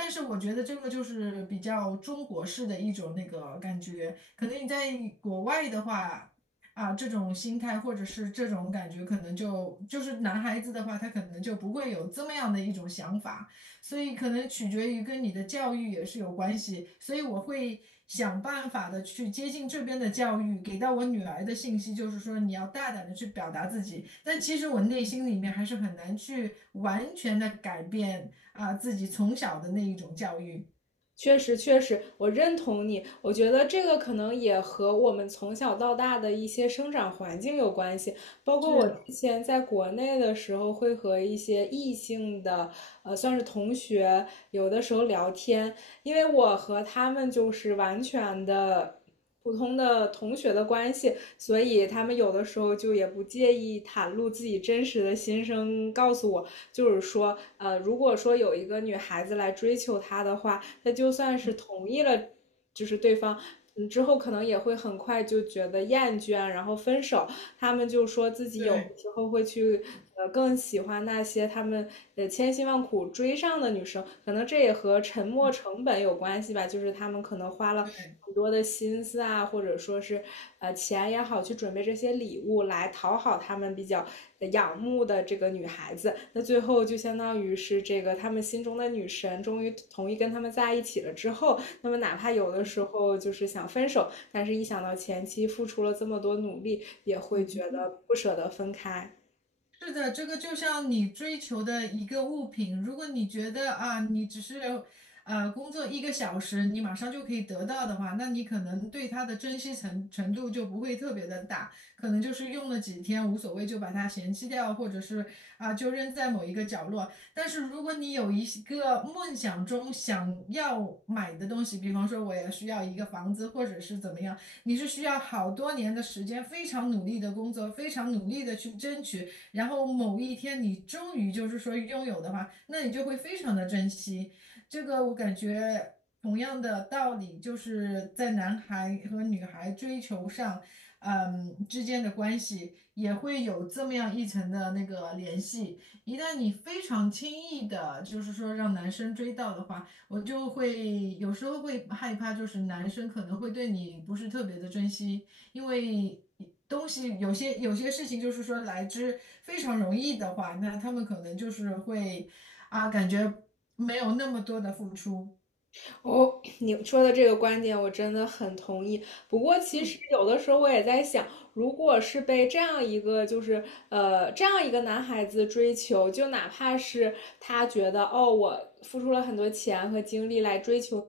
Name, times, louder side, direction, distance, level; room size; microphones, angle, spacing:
voice 1, 0.0-6.3 6.8-28.3 28.5-30.7 38.7-38.9 61.4-61.5 68.6-68.9 77.8-78.1 92.6-92.7 97.3-97.8 99.8-135.9 136.2-142.7 143.0-163.4 163.8-165.3 169.7-169.9, equal, 5° right, 1.6 m, -33 dB
voice 2, 31.2-39.0 39.2-48.9 49.4-62.3 62.8-78.0 78.4-99.1 165.7-181.0, left 3 dB, 40° left, 0.5 m, -28 dB
4.1 x 2.2 x 4.1 m
head